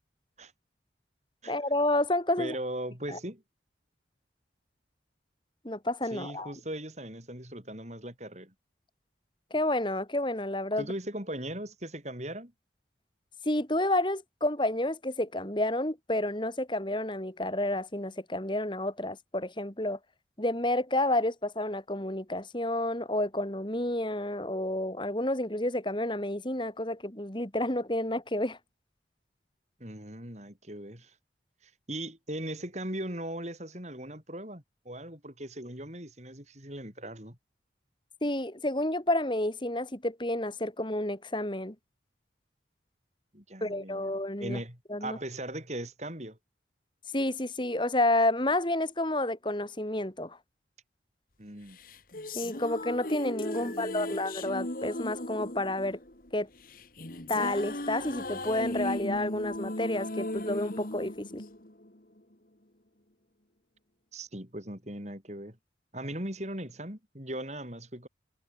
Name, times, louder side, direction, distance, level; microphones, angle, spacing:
voice 1, 1.5-2.5 3.1-3.2 5.6-6.5 9.5-10.9 13.4-20.0 20.4-28.6 38.2-41.8 43.6-44.6 44.9-45.2 47.1-50.4 52.3-56.0 56.3-56.5 57.3-61.4, left 1 dB, 25° left, 2.5 m, -30 dB
voice 2, 2.4-3.4 6.1-8.5 10.8-12.5 29.8-31.1 31.6-37.4 43.3-44.1 44.4-46.4 51.4-51.8 53.5-54.3 64.1-65.6 65.9-68.1, right 1 dB, 40° right, 7.5 m, -39 dB
sound 1, 51.8-62.2, left 1 dB, 50° left, 2.4 m, -37 dB
head